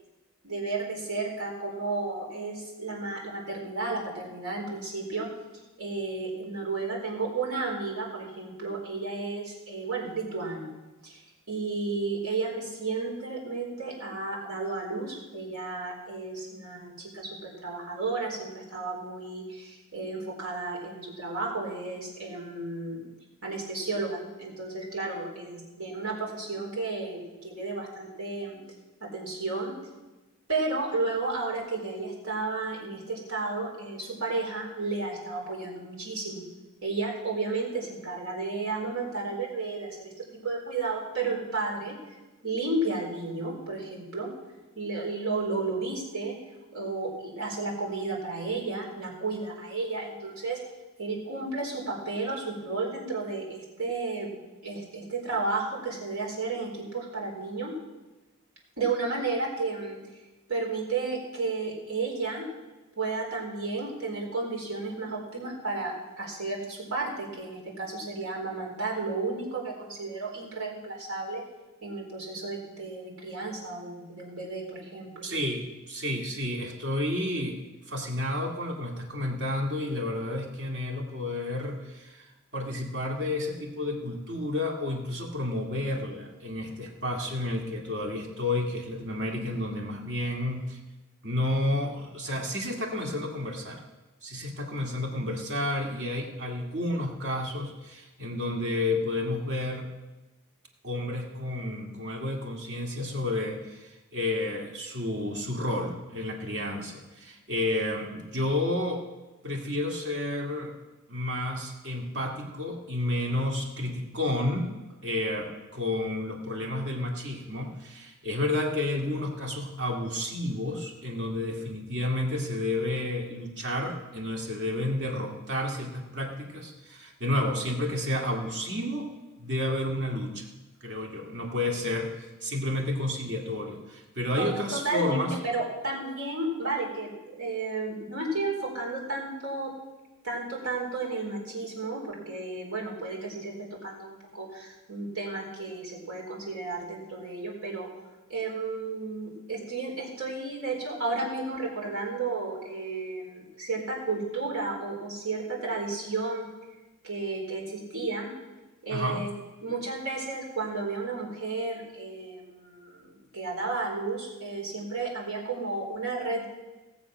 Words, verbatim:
de ver de cerca cómo es la, ma la maternidad, la paternidad en principio. Eh, en Noruega tengo una amiga, por ejemplo, ella es, eh, bueno, lituana, y ella recientemente ha dado a luz. Ella es una chica súper trabajadora, siempre estaba muy eh, enfocada en su trabajo, es eh, anestesióloga, entonces claro, es, tiene una profesión que quiere de bastante atención. Pero luego, ahora que ya ella estaba en este estado, eh, su pareja le ha estado apoyando muchísimo. Ella obviamente se encarga de amamantar al bebé, de hacer este tipo de cuidados, pero el padre limpia al niño, por ejemplo, lo, lo, lo viste, o hace la comida para ella, la cuida a ella. Entonces, él cumple su papel o su rol dentro de este, este trabajo que se debe hacer en equipos para el niño, de una manera que permite que ella pueda también tener condiciones más óptimas para hacer su parte, que en este caso sería amamantar, lo único que considero irreemplazable en el proceso de, de, de crianza de un bebé, por ejemplo. Sí, sí, sí, estoy fascinado con lo que me estás comentando y la verdad es que anhelo poder participar de ese tipo de cultura o incluso promoverla en este espacio en el que todavía estoy, que es Latinoamérica, en donde más bien no, o sea, sí se está comenzando a conversar, sí se está comenzando a conversar y hay algunos casos en donde podemos ver hombres con, con algo de conciencia sobre eh, su, su rol en la crianza. Eh, yo prefiero ser más empático y menos criticón eh, con los problemas del machismo. Es verdad que hay algunos casos abusivos en donde definitivamente se debe luchar, en donde se deben derrotar ciertas prácticas. De nuevo, siempre que sea abusivo, debe haber una lucha, creo yo. No puede ser simplemente conciliatorio. Pero hay no, otras totalmente, formas... Pero también, vale, que eh, no estoy enfocando tanto... tanto, tanto en el machismo, porque, bueno, puede que sí se esté tocando un poco un tema que se puede considerar dentro de ello, pero eh, estoy, estoy, de hecho, ahora mismo recordando eh, cierta cultura o, o cierta tradición que, que existía. Eh, muchas veces cuando había una mujer eh, que daba a luz, eh, siempre había como una red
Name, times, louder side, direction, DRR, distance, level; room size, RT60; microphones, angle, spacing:
voice 1, 0.4-5.3 5.8-10.7 11.0-11.2 11.5-23.0 23.4-28.6 29.0-29.7 30.5-36.5 36.8-40.1 40.4-42.2 42.4-44.3 44.8-46.3 46.7-50.6 51.0-54.3 54.6-57.7 58.8-60.0 60.5-62.4 63.0-71.4 71.8-75.3 134.4-139.7 140.2-147.9 148.3-156.5 157.0-158.3 158.8-159.3 159.6-166.5, right 3 dB, 85° right, -2 dB, 4.0 m, -33 dB
voice 2, 75.2-77.6 77.9-82.3 82.5-90.8 91.2-93.8 94.2-99.9 100.8-109.0 109.4-110.7 111.1-114.7 115.0-129.1 129.4-130.5 130.8-135.4 158.9-159.2, left 1 dB, 55° right, 1 dB, 2.1 m, -31 dB
17.5 x 7.3 x 6.0 m, 1.1 s
head